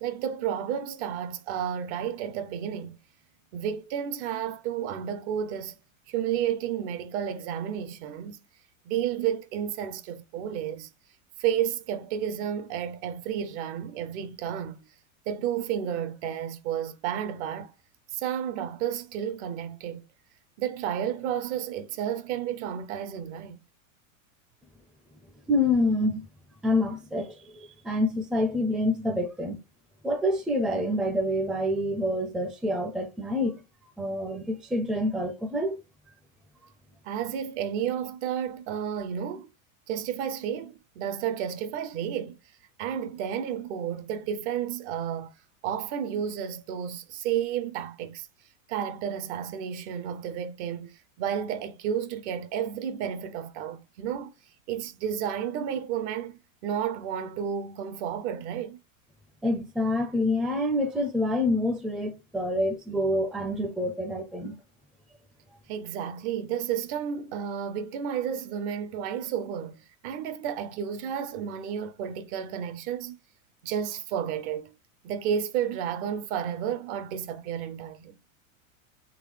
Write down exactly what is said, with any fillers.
Like the problem starts uh, right at the beginning. Victims have to undergo this humiliating medical examinations, deal with insensitive police, face skepticism at every run, every turn. The two finger test was banned, but some doctors still conduct it. The trial process itself can be traumatizing, right? Hmm, I'm upset. And society blames the victim. What was she wearing, by the way? Why was uh, she out at night? Uh, did she drink alcohol? As if any of that, uh, you know, justifies rape. Does that justify rape? And then in court, the defense uh, often uses those same tactics, character assassination of the victim, while the accused get every benefit of doubt. You know, it's designed to make women not want to come forward, right? Exactly, and which is why most rape, uh, rapes go unreported, I think. Exactly. The system uh, victimizes women twice over, and if the accused has money or political connections, just forget it. The case will drag on forever or disappear entirely.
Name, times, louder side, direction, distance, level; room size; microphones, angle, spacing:
voice 1, 0.0-3.0 3.5-5.7 6.1-8.4 8.9-10.9 11.4-14.8 15.3-17.7 18.1-20.0 20.6-23.6 37.0-39.5 39.9-42.4 42.8-45.3 45.6-48.3 48.7-54.3 54.7-58.8 65.7-73.2 73.6-74.7 75.0-78.2, right 9 dB, 55° right, 0.6 m, -31 dB
voice 2, 25.5-26.2 26.6-29.6 30.0-33.6 34.0-35.8 59.4-64.6, left 1 dB, ahead, 0.4 m, -27 dB
3.8 x 3.2 x 3.2 m
hypercardioid pair, 105°, 41 cm